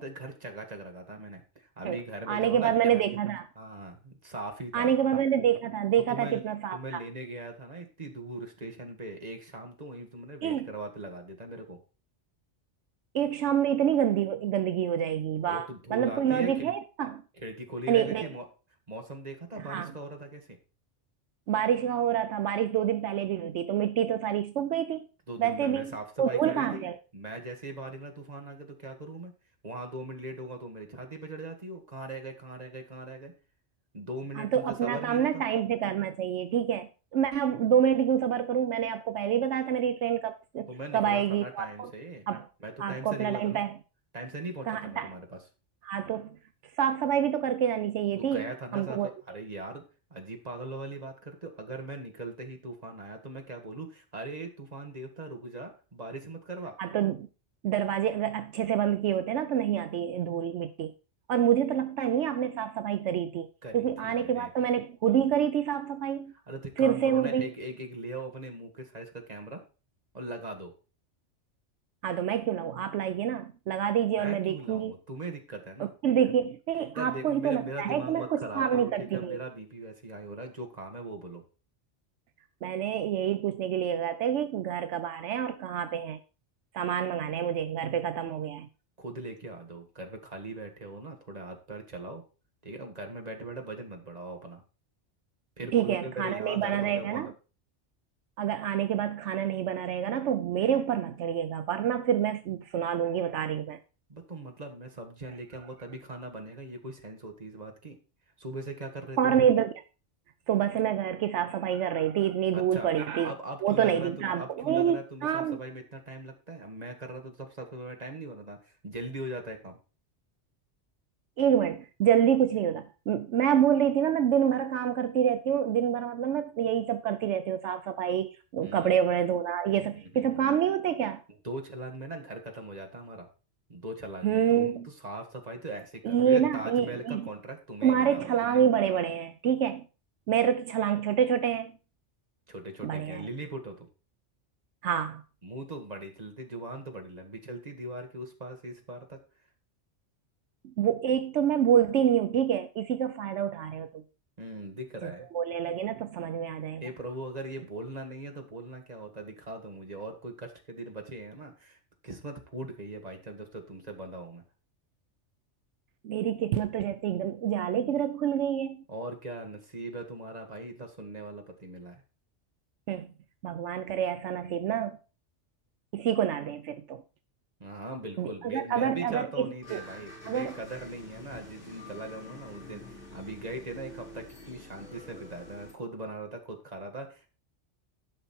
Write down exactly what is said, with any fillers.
घर चकाचक रखा था मैंने। अभी घर में आने के जाओ ना बाद मैंने इतना देखा था, हाँ साफ ही था। आने के बाद मैंने देखा था और देखा था तुम्हें कितना साफ तुम्हें था। लेने गया था ना इतनी दूर स्टेशन पे, एक शाम तो वहीं तुमने ए, वेट करवाते लगा देता मेरे को। एक शाम में इतनी गंदी हो, गंदगी हो जाएगी, वाह। वो तो धूल मतलब कोई आती है लॉजिक है खिड़ इसका? खिड़की खोली नहीं रहती थी, नहीं। मौ, मौसम देखा था बारिश का हाँ, हो रहा था कैसे। बारिश का हो रहा था, बारिश दो दिन पहले भी हुई थी तो मिट्टी तो सारी सूख गई थी। दो दिन वैसे में भी मैं साफ तो सफाई धूल करनी कहाँ थी। से आई? मैं जैसे ही बाहर निकला तूफान आ गया तो क्या करूं मैं। वहां दो मिनट लेट होगा तो मेरी छाती पे चढ़ जाती हो, कहाँ रह गए कहाँ रह गए कहाँ रह गए। दो हाँ मिनट तो तुमसे अपना सबर काम नहीं ना होता। टाइम से करना चाहिए, ठीक है। मैं अब दो मिनट क्यों सबर करूं, मैंने आपको पहले ही बताया था मेरी ट्रेन कब तो मैं कब निकला था आएगी, ना तो टाइम आपको से। अब मैं तो टाइम आपको से अपना निकला था टाइम पे। ना। टाइम से नहीं पहुंचा था मैं कहाँ? तुम्हारे पास। हाँ तो साफ सफाई भी तो करके जानी चाहिए तो थी। गया था ना हमको साफ। बोल अरे यार अजीब पागलों वाली बात करते हो। अगर मैं निकलते ही तूफान आया तो मैं क्या बोलूं, अरे तूफान देवता रुक जा, बारिश मत करवा। हाँ तो दरवाजे अगर अच्छे से बंद किए होते ना तो नहीं आती धूल मिट्टी। और मुझे तो लगता नहीं आपने साफ सफाई करी थी, करी क्योंकि थी आने के मैंने। बाद तो मैंने खुद ही करी थी साफ सफाई। अरे तो एक फिर काम से करो वो ना, भी। एक एक एक ले आओ अपने मुंह के साइज का कैमरा और लगा दो। हाँ तो मैं क्यों लाऊं, आप लाइए ना, लगा दीजिए और मैं मैं क्यों देखूंगी। लाऊं, तुम्हें दिक्कत है और ना। फिर देखिए, नहीं इधर आपको देखो ही तो मेरा मेरा लगता है कि दिमाग मैं मत कुछ खराब काम नहीं करो ठीक करती है, थी। मेरा बीपी वैसे ही हाई हो रहा है। जो काम है वो बोलो। मैंने यही पूछने के लिए कहा था कि घर कब आ रहे हैं और कहाँ पे हैं। सामान मंगाने हैं मुझे, घर पे खत्म हो गया है। खुद लेके आ दो। घर पे खाली बैठे हो ना, थोड़े हाथ पैर चलाओ। ठीक है, अब घर में बैठे बैठे वजन मत बढ़ाओ अपना। फिर ठीक है, बोलोगे मेरे खाना नहीं यहाँ बना दर्द हो गया रहेगा वहां ना, दर्द। अगर आने के बाद खाना नहीं बना रहेगा ना तो मेरे ऊपर मत चढ़िएगा, वरना फिर मैं सुना दूंगी, बता रही हूँ मैं। बस तो मतलब मैं सब्जियां लेके आऊंगा तभी खाना बनेगा, ये कोई सेंस होती है इस बात की। सुबह से क्या कर रहे थे और तुम। नहीं तो क्या, सुबह से मैं घर की साफ सफाई कर रही थी, इतनी धूल अच्छा पड़ी थी। अब अब वो क्यों तो लग नहीं रहा है दिखता तुम अब आपको, क्यों लग नहीं रहा है तुम्हें साफ काम। सफाई में इतना टाइम लगता है। अब मैं कर रहा था तो सब साफ सफाई में टाइम नहीं हो रहा था, जल्दी हो जाता है काम। एक मिनट, जल्दी कुछ नहीं होता। म- मैं बोल रही थी ना, मैं दिन भर काम करती रहती हूँ, दिन भर मतलब मैं यही सब करती रहती हूँ, साफ सफाई, हम्म। कपड़े वपड़े धोना, ये सब ये सब काम नहीं होते क्या? दो छलांग में ना घर खत्म हो जाता हमारा। दो छलांग में तुम हम्म। तो साफ सफाई तो ऐसे कर रहे ये हो, ना ये, ताजमहल का ये कॉन्ट्रैक्ट तुम्हें ही तुम्हारे मिला हुआ है छलांग ही समझो। बड़े बड़े हैं, ठीक है। मेरे के छलांग छोटे छोटे हैं। छोटे छोटे बढ़िया क्या है। लिली फुट हो तुम। हाँ। मुंह तो बड़ी चलती, जुबान तो बड़ी लंबी चलती, दीवार के उस पार से इस पार तक। वो एक तो मैं बोलती नहीं हूँ, ठीक है, इसी का फायदा उठा रहे हो तुम। हम्म दिख रहा जब है। तुम बोलने लगे ना तो समझ में आ हे जाएगा। प्रभु, अगर ये बोलना नहीं है तो बोलना क्या होता है, दिखा दो मुझे। और कोई कष्ट के दिन बचे हैं ना, तो किस्मत फूट गई है भाई साहब जब से तुमसे बंधा हूं मैं। मेरी किस्मत तो जैसे एकदम उजाले की तरह खुल गई है। और क्या नसीब है तुम्हारा भाई, इतना सुनने वाला पति मिला है। हम्म, भगवान करे ऐसा नसीब ना किसी को ना दे फिर तो। हाँ बिल्कुल, मैं अगर मैं भी अगर अगर चाहता हूँ नहीं इस दे भाई। तुम्हें अगर कदर नहीं है ना, जिस दिन चला जाऊंगा ना उस दिन। अभी गए थे ना एक हफ्ता, कितनी शांति से बिताया था, खुद बना रहा था खुद खा रहा था।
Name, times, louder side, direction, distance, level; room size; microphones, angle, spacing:
voice 1, 0.0-3.0 3.6-4.9 5.9-6.4 6.7-11.8 15.4-16.7 17.4-18.4 18.9-20.6 25.3-26.9 27.1-29.3 29.6-33.3 33.9-35.4 40.7-42.3 42.6-43.6 44.1-45.4 48.2-49.8 50.1-56.8 63.6-64.5 66.5-69.6 70.1-70.7 74.2-75.9 77.0-81.4 89.0-92.2 92.6-94.6 95.6-97.3 104.1-108.0 108.4-109.2 112.5-112.9 113.2-119.8 128.6-129.0 129.7-130.4 131.4-133.3 133.7-134.8 135.0-138.4 142.5-143.9 145.4-149.2 154.4-155.3 156.8-161.8 162.0-164.4 168.9-172.0 177.6-187.3, right 2 dB, 35° right, 1.9 m, -40 dB
voice 2, 2.3-3.5 4.7-7.0 10.4-10.7 13.1-17.2 17.9-18.2 19.6-19.9 21.5-25.1 25.4-25.9 26.2-26.9 34.4-40.7 40.9-41.9 42.3-42.5 42.8-43.7 44.7-45.1 45.8-46.4 46.8-48.4 48.7-49.1 56.8-57.3 57.6-60.9 61.3-63.5 63.7-66.3 66.8-67.5 72.0-74.9 75.8-79.4 82.6-86.2 86.7-88.7 95.7-97.3 98.4-103.8 109.2-109.7 110.5-113.3 113.6-115.6 121.4-131.2 134.2-134.9 136.0-137.3 137.8-139.8 140.3-141.7 142.8-143.3 144.8-145.2 150.8-154.0 155.0-156.8 166.0-168.8 172.9-173.1 173.4-175.0 175.9-177.0 178.2-179.8 180.3-180.5, right 9 dB, 80° right, 0.9 m, -27 dB
sound 1, 179.6-185.7, left 1 dB, 80° left, 3.2 m, -47 dB
12.0 x 5.7 x 4.3 m
omnidirectional pair, 1.2 m